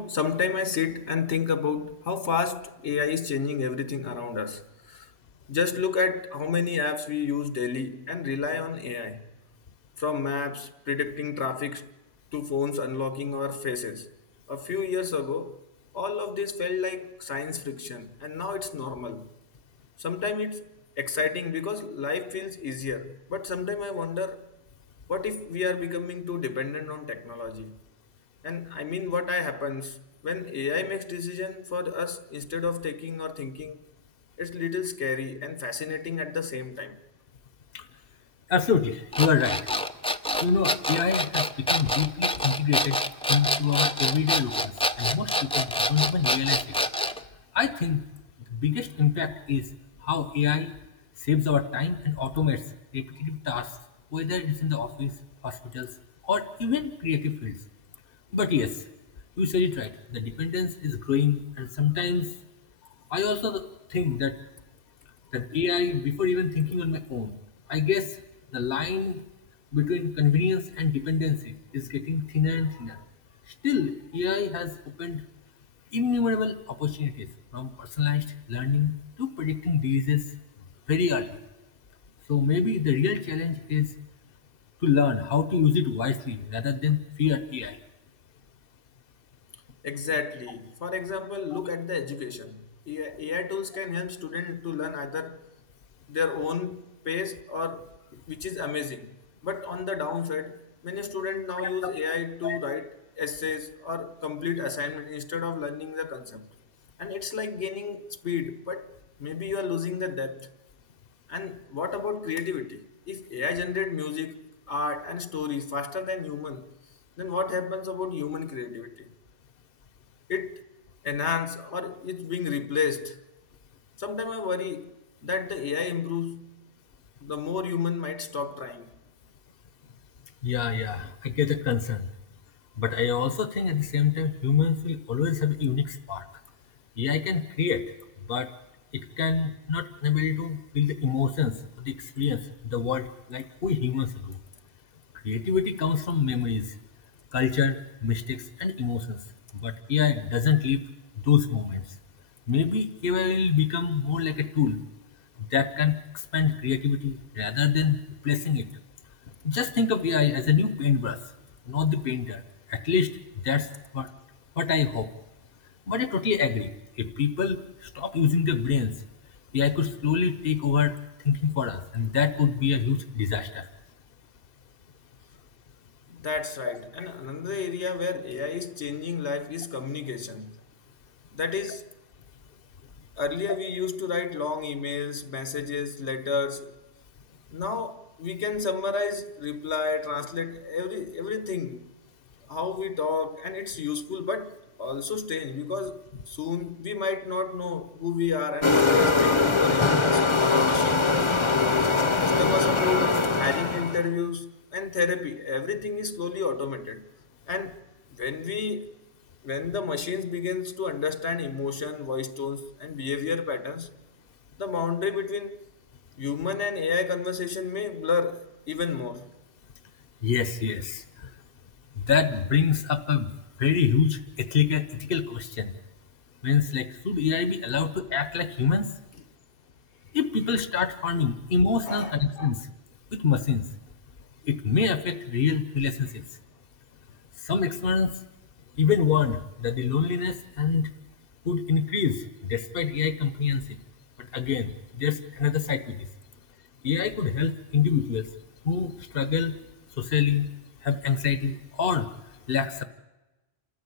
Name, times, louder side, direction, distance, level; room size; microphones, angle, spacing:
voice 1, 0.0-5.1 5.5-9.2 10.0-11.9 12.3-14.1 14.5-15.6 15.9-19.3 20.0-24.5 25.1-27.8 28.4-33.8 34.4-37.0 73.0-73.1 89.8-95.5 96.1-97.9 98.3-99.1 99.4-106.5 107.0-108.9 109.2-110.5 111.3-116.7 117.2-119.1 120.3-120.6 121.0-123.2 124.0-126.6 127.2-128.9 176.1-180.6 181.3-181.8 183.2-186.8 187.5-191.9 192.5-196.0 196.3-201.4 202.2-207.1 207.5-207.8 208.1-208.9 209.4-214.0 214.6-215.5 216.2-219.3 231.9-232.5, left 6 dB, 80° left, 1.5 m, -31 dB
voice 2, 38.5-39.6 40.4-43.0 43.3-44.7 45.0-46.6 47.5-48.0 48.5-49.6 50.0-50.7 51.3-52.6 52.9-53.7 54.1-55.1 55.4-55.9 56.2-57.5 58.3-58.7 59.4-62.3 63.1-63.6 63.9-64.3 65.3-67.3 67.7-68.1 68.5-69.1 69.7-73.0 73.6-74.7 75.0-75.2 75.9-76.5 76.8-77.3 77.5-77.7 78.0-78.9 79.2-80.2 80.9-81.3 82.3-83.9 84.8-87.8 91.5-91.6 101.6-102.0 102.4-102.6 130.4-132.0 132.8-136.2 137.0-137.8 138.3-138.5 138.9-141.5 141.8-142.4 142.7-144.1 145.2-146.6 147.3-149.0 149.6-150.8 151.3-151.8 152.5-154.8 155.5-156.0 156.3-158.0 158.2-158.6 159.4-161.2 161.7-162.4 162.7-163.1 163.4-163.7 163.9-164.1 164.6-165.1 165.9-166.7 167.0-167.6 167.9-168.9 169.5-170.9 171.2-173.6 220.2-221.0 222.1-223.3 223.6-225.7 226.4-228.9 230.1-232.6 233.1-233.6 234.4-236.1 237.5-238.1 238.8-240.9 241.5-242.2 242.5-243.6 244.3-244.7 245.0-246.0 246.8-248.2 248.7-249.5 250.0-250.5 250.8-252.1 252.5-252.8, left 7 dB, 55° left, 1.1 m, -25 dB
sound 1, 39.1-47.2, left 1 dB, 5° left, 0.6 m, -26 dB
sound 2, 198.6-204.1, left 4 dB, 30° left, 0.9 m, -22 dB
28.0 x 14.0 x 8.4 m
omnidirectional pair, 1.1 m